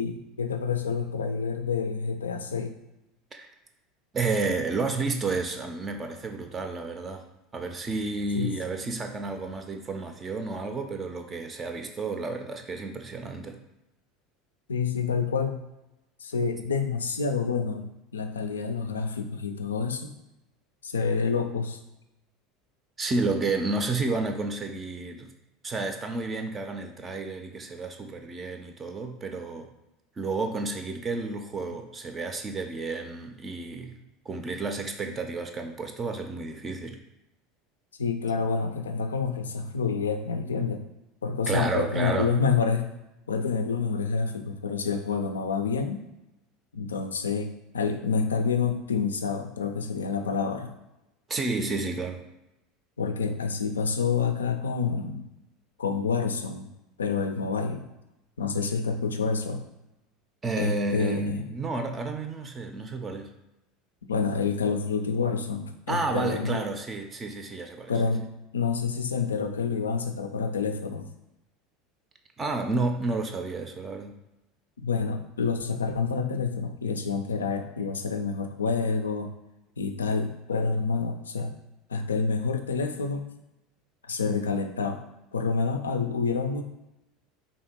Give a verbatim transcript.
¿Qué te pareció el tráiler del G T A seis? Eh, ¿lo has visto? Es, a mí me parece brutal, la verdad. A ver Sí, si, a ver si sacan algo más de información o algo, pero lo que se ha visto, la verdad es que es impresionante. sí, sí, tal cual. Se ve demasiado bueno la calidad de los gráficos y todo eso. Se ve de locos. Sí, lo que no sé si van a conseguir, o sea, está muy bien que hagan el tráiler y que se vea súper bien y todo, pero luego conseguir que el juego se vea así de bien y cumplir las expectativas que han puesto va a ser muy difícil. Sí, claro, bueno, que tenga como que esa fluidez, ¿me entiendes? Porque, o sea, Claro, puede tener los claro. mejores, puede tener los mejores gráficos, pero si el juego no va bien, entonces al- no está bien optimizado, creo que sería la palabra. Sí, sí, sí, claro. Porque así pasó acá con, con Warzone, pero el mobile. No sé si te escuchó eso. Eh, Este, no, ahora, ahora mismo no sé, no sé cuál es. bueno, el Call of Duty Warzone, Ah, vale, este, claro, sí, sí, sí, sí, ya sé cuál es, sí, sí. pero no sé si se enteró que lo iban a sacar para teléfonos. Ah, no, no lo sabía eso, la verdad. Bueno, lo sacaron para teléfono y decían que era, iba a ser el mejor juego y tal, pero hermano, o sea, hasta el mejor teléfono se recalentaba. Por lo menos ah, hubieron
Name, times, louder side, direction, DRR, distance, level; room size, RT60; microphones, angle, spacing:
voice 1, 0.0-2.7 8.3-8.5 14.7-15.6 16.2-20.1 20.8-21.8 38.0-40.8 41.2-42.9 43.3-46.0 46.7-50.7 53.0-55.3 55.8-56.7 57.0-57.9 58.4-59.6 60.6-61.5 64.1-66.6 67.9-71.1 74.8-79.3 79.8-81.6 81.9-83.3 84.1-85.0 85.3-86.6, left 5 dB, 75° left, 6 dB, 0.4 m, -28 dB
voice 2, 4.1-7.2 7.5-13.6 23.0-25.3 25.6-29.7 30.2-33.9 34.3-37.0 41.5-42.3 51.3-52.2 60.4-63.3 65.9-67.9 72.4-74.1, right 3 dB, 25° right, 5 dB, 0.5 m, -31 dB
3.4 x 2.7 x 4.2 m, 0.91 s
figure-of-eight pair, 75°, 0 cm